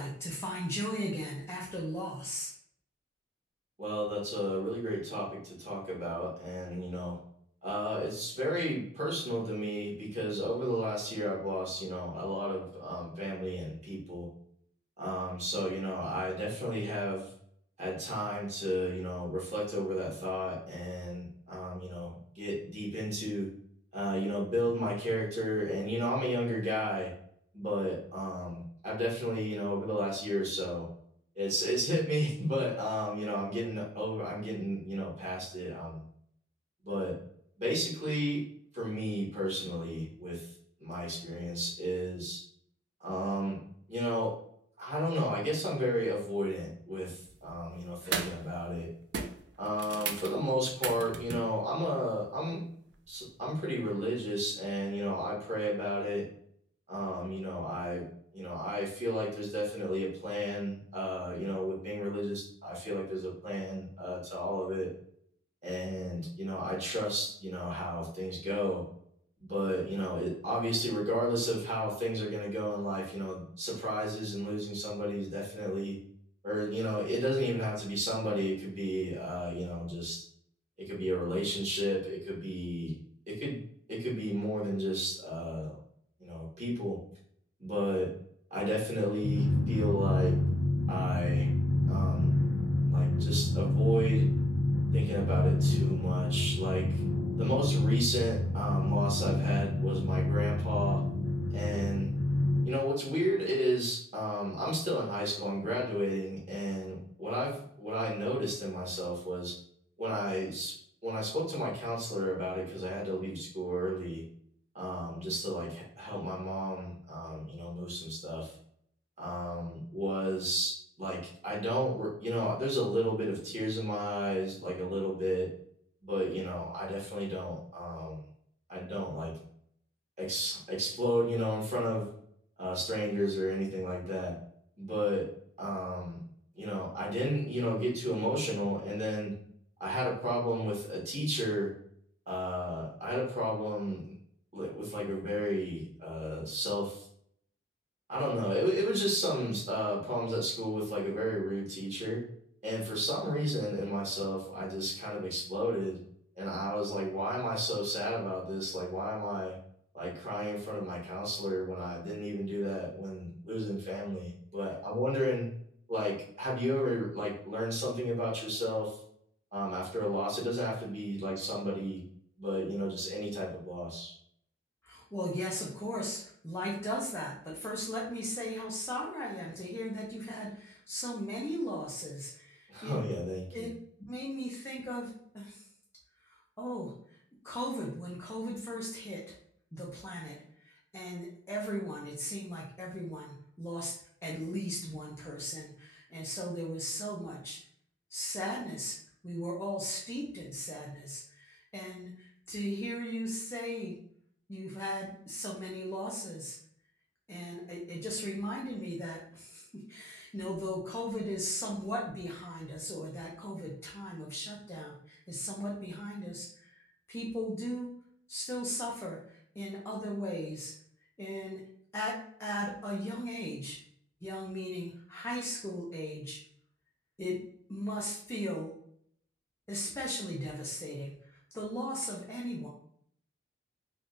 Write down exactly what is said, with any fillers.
to find joy again after loss? Well, that's a really great topic to talk about. And, you know, uh, it's very personal to me because over the last year, I've lost, you know, a lot of um, family and people. Um, so, you know, I definitely have had time to, you know, reflect over that thought and, um, you know, get deep into, uh, you know, build my character. And, you know, I'm a younger guy, but um, I've definitely, you know, over the last year or so, it's it's hit me, but um, you know, I'm getting over, I'm getting, you know, past it. Um, but basically, for me personally, with my experience is um, you know, I don't know. I guess I'm very avoidant with, um, you know, thinking about it. Um, for the most part, you know, I'm a, I'm, s- I'm pretty religious, and you know, I pray about it. Um, you know, I, you know, I feel like there's definitely a plan. Uh, you know, with being religious, I feel like there's a plan uh, to all of it, and you know, I trust, you know, how things go. But you know, it, obviously, regardless of how things are going to go in life, you know, surprises and losing somebody is definitely, or you know, it doesn't even have to be somebody. It could be, uh, you know, just it could be a relationship. It could be, it could, it could be more than just, uh, you know, people. But I definitely feel like I, um, like just avoid thinking about it too much. Like the most recent um, loss I've had was my grandpa, and you know what's weird is um, I'm still in high school. I'm graduating, and what I've what I noticed in myself was when I s- when I spoke to my counselor about it because I had to leave school early, um, just to like h- help my mom, um, you know, move some stuff um, was like I don't, r- you know, there's a little bit of tears in my eyes, like a little bit, but you know, I definitely don't, um, I don't like ex- explode, you know, in front of uh, strangers or anything like that. But um, you know, I didn't, you know, get too emotional, and then I had a problem with a teacher. Uh, I had a problem li- with like a very uh self I don't know. It, wa- it was just some uh, problems at school with like a very rude teacher, and for some reason in myself, I just kind of exploded, and I was like, "Why am I so sad about this? Like, why am I like crying in front of my counselor when I didn't even do that when losing family?" But I'm wondering, like, have you ever like learned something about yourself um, after a loss? It doesn't have to be like somebody, but you know, just any type of loss. Well, yes, of course, life does that. But first, let me say how sorry I am to hear that you've had so many losses. It Oh yeah, thank you. it made me think of oh, COVID, when COVID first hit the planet, and everyone, it seemed like everyone lost at least one person. And so there was so much sadness. We were all steeped in sadness. And to hear you say you've had so many losses, and it, it just reminded me that, you know, though COVID is somewhat behind us, or that COVID time of shutdown is somewhat behind us, people do still suffer in other ways. And at, at a young age, young meaning high school age, it must feel especially devastating. The loss of anyone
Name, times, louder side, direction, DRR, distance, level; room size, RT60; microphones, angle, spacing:
voice 1, 0.0-2.5 174.8-183.0 183.5-183.7 184.1-185.6 186.3-186.9 187.4-189.4 189.7-190.4 190.6-193.9 194.2-197.6 198.1-198.9 199.2-204.0 204.5-206.6 207.3-216.8 217.1-217.9 218.3-220.7 221.2-221.6 221.9-222.1 222.4-223.8 224.2-226.4 227.2-227.4 227.7-228.7 229.7-232.7, equal, 15° left, -4 dB, 0.6 m, -38 dB
voice 2, 3.8-7.2 7.6-14.3 15.0-17.3 17.8-23.5 23.9-27.1 27.5-30.8 31.3-36.0 36.8-37.2 37.6-38.4 38.7-40.5 40.8-42.4 43.0-43.6 43.9-44.4 44.8-48.9 49.6-52.6 53.1-56.2 56.9-58.0 58.3-64.9 65.6-68.8 69.4-76.0 76.4-80.2 80.8-82.9 83.3-83.6 83.9-85.7 86.2-87.0 87.6-88.1 88.5-90.4 90.9-91.5 91.9-92.4 92.9-94.3 94.9-97.0 97.4-101.0 101.5-102.1 102.6-109.5 110.0-110.7 111.0-114.2 114.7-118.5 119.2-125.5 126.0-128.2 128.7-129.3 130.2-132.1 132.6-134.3 134.8-135.3 135.6-136.2 136.5-139.3 139.8-141.7 142.3-144.0 144.5-147.1 148.1-152.2 152.6-156.0 156.3-159.5 159.9-165.5 165.9-169.0 169.5-172.0 172.4-174.1 182.7-183.7, equal, 35° right, -5 dB, 1.4 m, -33 dB
sound 1, 47.3-47.6 48.0-48.5 48.7-48.9 49.1-51.5 53.5-53.6, right 5 dB, 65° right, 0.4 m, -37 dB
Drum, 89.2-102.7, left 2 dB, 80° left, 0.6 m, -28 dB
3.6 x 2.5 x 2.5 m, 0.64 s
head